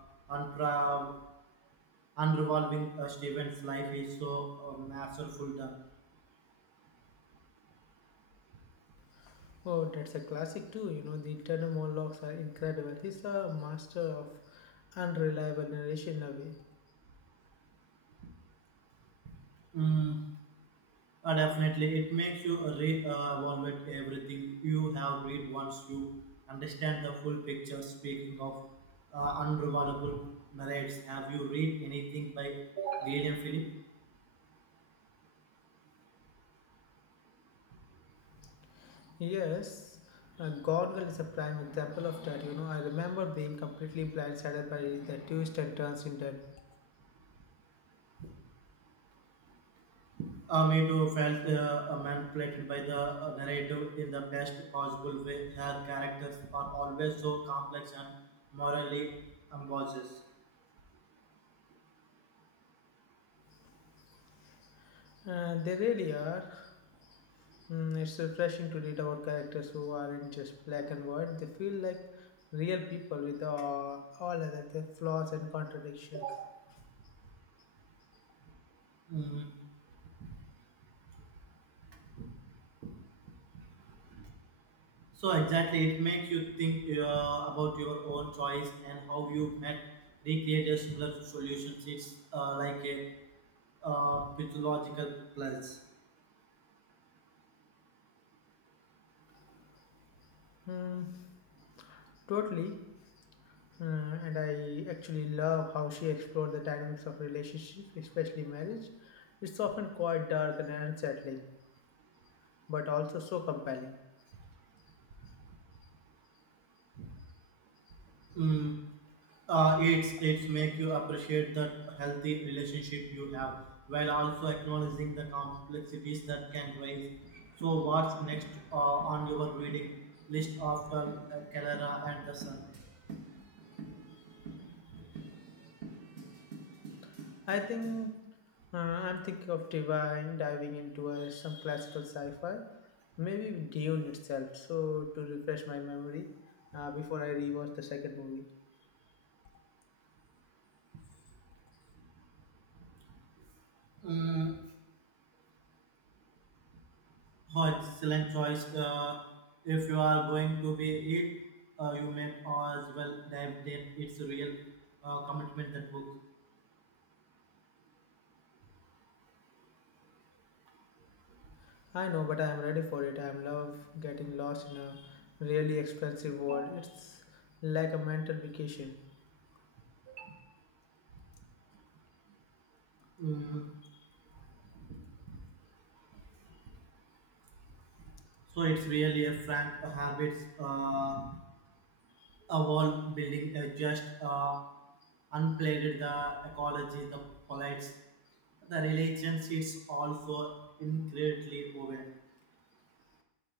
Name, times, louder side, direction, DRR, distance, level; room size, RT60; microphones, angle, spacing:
voice 1, 0.3-1.1 2.2-5.7 19.7-20.2 21.2-26.1 26.5-28.6 29.1-30.2 30.5-33.7 50.2-58.1 58.5-59.1 59.5-60.1 76.1-76.5 79.1-79.5 80.2-80.3 82.2-82.3 82.8-82.9 83.5-83.6 84.1-84.2 85.2-89.8 90.2-93.0 93.8-95.8 117.0-117.1 118.3-118.7 119.5-123.5 123.9-127.0 127.6-128.4 128.7-129.9 130.3-132.6 154.0-154.5 157.5-159.2 159.6-161.3 161.8-164.5 165.0-166.1 176.5-176.7 180.1-180.3 183.2-183.7 184.9-185.0 185.3-185.4 188.6-191.2 192.5-194.6 195.3-197.2 197.5-197.9 198.7-200.5 200.8-202.0, right 4 dB, 75° right, 4 dB, 1.3 m, -33 dB
voice 2, 9.6-16.5 38.4-46.4 64.4-66.7 67.7-76.2 100.7-101.2 101.8-102.7 103.8-111.4 112.7-114.0 137.5-138.1 138.7-142.6 143.2-146.3 146.7-148.4 171.9-179.0, left 7 dB, 75° left, 7 dB, 1.0 m, -36 dB
sound 1, 127.1-138.1, right 3 dB, 45° right, 0.8 m, -49 dB
6.7 x 4.8 x 3.3 m, 0.95 s
omnidirectional pair, 1.6 m